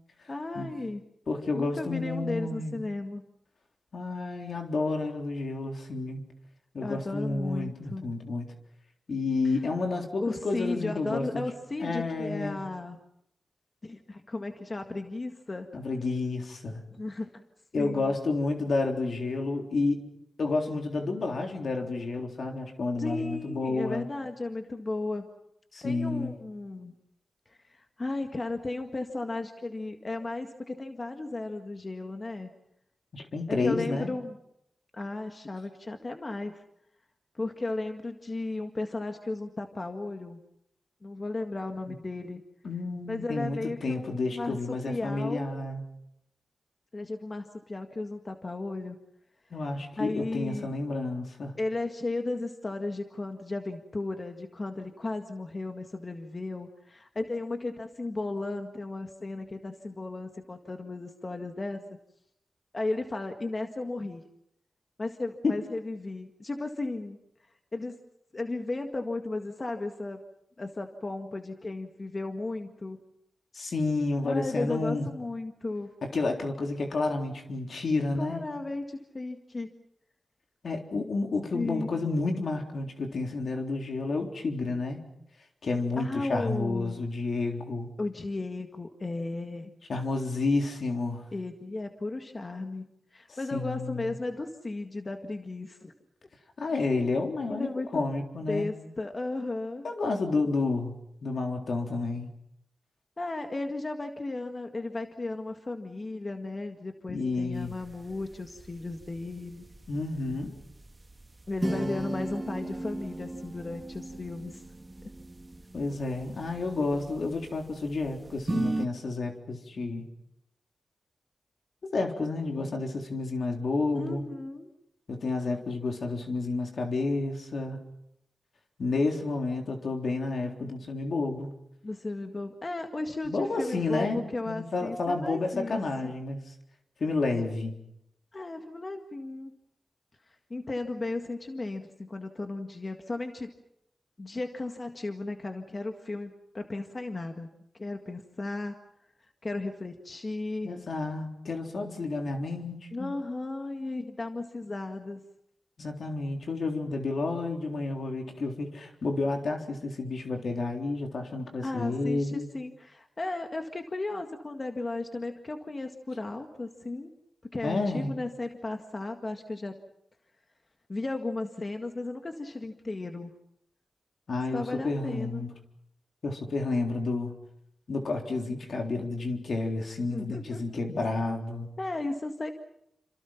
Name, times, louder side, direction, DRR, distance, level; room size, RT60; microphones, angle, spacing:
voice 1, 0.3-1.0 1.5-3.3 6.8-8.1 9.4-9.6 10.2-13.0 13.8-15.7 16.9-17.3 17.8-18.2 23.0-25.3 25.8-26.9 27.5-32.5 33.5-34.4 34.9-36.6 37.3-40.4 41.0-42.4 43.1-44.6 44.9-45.5 46.9-49.0 50.0-50.7 51.6-62.0 62.7-64.2 65.0-67.2 67.7-68.0 68.3-70.2 70.6-73.0 74.2-75.9 78.1-79.7 81.5-82.1 86.0-87.1 88.0-89.7 91.3-95.9 97.5-98.0 98.5-99.9 103.2-109.7 111.5-114.6 123.9-124.7 131.8-136.1 138.3-139.5 140.5-143.5 144.2-147.5 147.8-148.8 149.4-150.7 152.9-155.2 161.6-167.1 167.4-169.8 170.9-173.3 174.5-175.5 180.1-180.8 181.8-182.5, left 2 dB, 45° left, 5 dB, 1.9 m, -35 dB
voice 2, 1.3-2.8 3.9-6.2 6.7-8.5 9.1-11.4 11.8-12.6 15.7-16.8 17.7-20.1 20.4-24.0 25.7-26.3 33.1-34.1 41.9-42.0 42.6-45.8 49.5-51.5 65.4-65.5 73.5-75.1 76.1-78.4 80.6-85.0 85.6-87.9 89.9-91.2 93.3-94.1 96.6-98.7 99.8-100.9 101.2-102.3 107.1-107.8 109.9-110.6 111.6-112.2 115.7-120.1 121.9-124.2 125.1-127.8 128.8-131.5 133.2-136.4 137.0-137.7 150.6-153.1 155.8-162.5 167.6-168.1 174.3-175.5 176.2-177.4 177.9-181.7, left 3 dB, 75° left, 3 dB, 3.7 m, -30 dB
sound 1, 107.5-118.9, right 2 dB, 35° right, 1.7 m, -38 dB
28.0 x 26.5 x 5.8 m, 0.78 s
cardioid pair, 45°, 0 cm